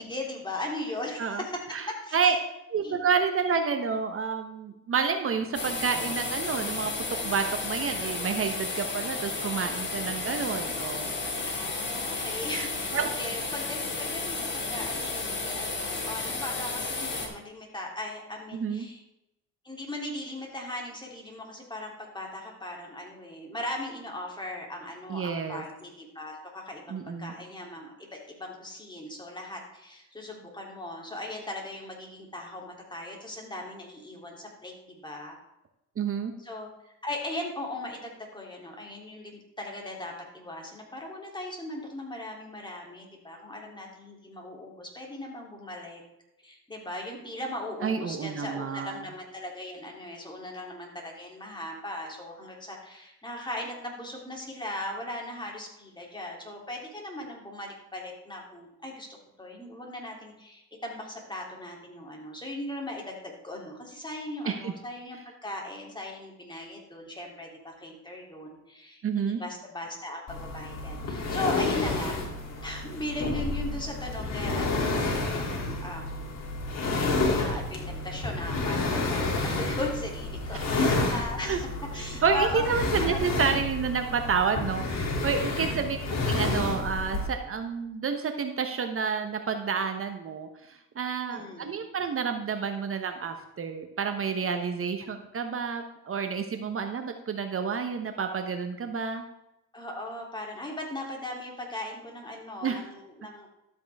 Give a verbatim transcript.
Sige, 'di ba? Ano yun? Oo. Ay, hindi kunwari na lang ano, um, malay mo yung sa pagkain ng ano, ng mga putok-batok na yan, eh, may high blood ka pala tapos kumain ka ng gano'n, oh. Ah, okey. Tap Kasi 'pag gan pagdating sa pagkain siyempre ano, um, para kasi hindi mo malimita ay I mean, Mhm. hindi mo nililimitahan yung sarili mo kasi parang 'pag bata ka parang ano, eh, maraming ino-offer ang ano, ang Yes. party, 'di ba? So, kakaibang Mm. pagkain yan, mga iba't ibang cuisine. So, lahat susubukan mo. So, ayan talaga yung magiging takaw matatayog ta's ang daming naiiwan sa plate, 'di ba? Mhm. So, ay ayan, oo, maidagdag ko 'yan 'no, ayan yun din talaga na dapat iwasan na parang 'wag na tayo sumandok ng maraming-marami, 'di ba? Kung alam nating hindi mauubos puwede namang bumalik, 'di ba? Yung pila Ay, mauubos oo 'yan sa una lang naman. naman talaga 'yan ano, eh, sa una lang naman talaga 'yan mahaba. So, hanggang sa nakakain at nabusog na sila, wala na halos pila diyan. So, puwede ka naman ng bumalik-balik na kung, "Ay gusto ko 'to." Hin wag na nating itambak sa plato natin yung ano. So, yun lang maidagdag ko 'no, kasi sayang yung ano, sayang yung pagkain, sayang yung binayad dun, siyempre 'di ba cater yun, hindi Mhm. basta-basta ang pagbabayad diyan. So, ayun na nga, bilang yung yung dun sa tanong na yan ano, um, ah, ano yung temptasyon na parang pinapatawad ko yung sarili ko. Ah, Or hindi oo. naman sa necessary na nagpatawad 'no, or kahit sabihin nating ano, ah, sa um, dun sa tentasyon na napagdaanan mo, ah, ano Hmm. yung parang naramdaman mo na lang after? Parang may realization ka ba or naisip mo, "Hala, ba't ko nagawa yun?" Napapagano'n ka ba? Oo, parang, "Ay ba't napadami yung pagkain ko ng ano, ng ng"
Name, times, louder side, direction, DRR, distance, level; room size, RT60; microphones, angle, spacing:
voice 1, 0.0-1.6 1.9-2.4 2.8-3.0 11.5-19.0 19.6-35.3 36.4-36.7 37.0-46.0 46.4-72.2 72.6-76.2 77.4-81.7 81.9-83.2 85.7-86.0 91.3-91.8 99.7-103.5, left 1 dB, 15° left, 0 dB, 3.0 m, -38 dB
voice 2, 2.7-6.9 7.2-11.1 12.9-13.1 18.5-18.9 25.1-25.6 26.9-27.3 36.0-36.3 47.8-49.0 64.4-64.7 69.0-69.4 81.5-81.6 81.9-86.0 86.3-99.2 102.6-102.8, right 6 dB, 45° right, 6 dB, 1.1 m, -29 dB
sound 1, 5.5-17.3, left 3 dB, 35° left, 2.6 m, -32 dB
sound 2, 70.3-87.3, left 2 dB, 60° left, 2.9 m, -30 dB
12.5 x 8.0 x 3.5 m, 0.89 s
cardioid pair, 90°, 30 cm